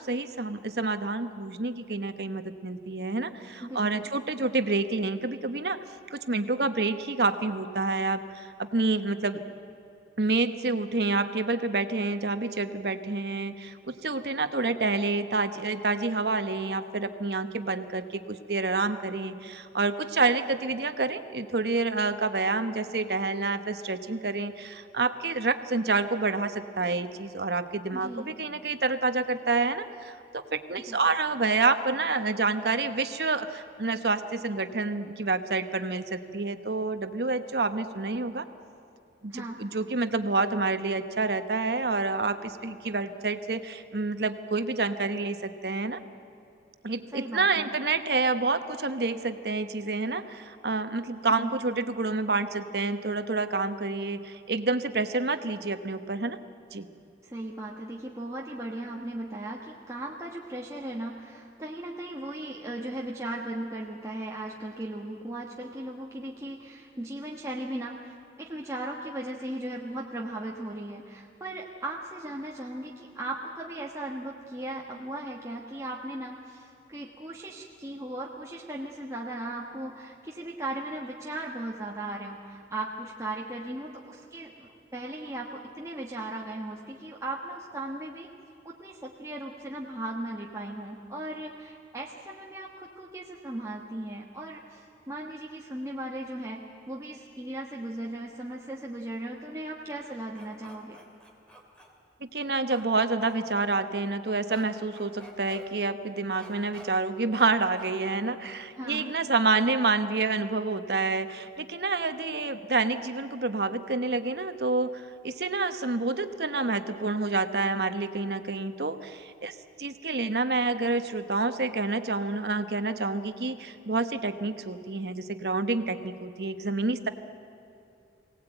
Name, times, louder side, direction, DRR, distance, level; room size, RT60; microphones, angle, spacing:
voice 1, 0.0-5.8 6.1-9.4 10.2-38.5 39.2-46.0 46.8-56.4 56.7-56.9 102.2-127.1, right 3 dB, 65° right, 10 dB, 1.1 m, -28 dB
voice 2, 3.6-4.1 27.9-28.3 30.9-31.0 39.3-39.6 47.1-47.7 51.3-51.5 57.2-68.0 68.4-88.3 88.6-101.0 108.8-109.1, right 1 dB, 15° right, -2 dB, 1.4 m, -37 dB
sound 1, 100.3-101.9 102.7-102.9 103.2-103.3 104.5-104.6 104.9-105.6 106.4-106.9 107.3-107.5 107.8-107.9, equal, 5° left, 2.6 m, -49 dB
23.0 x 18.0 x 9.0 m, 2.7 s
head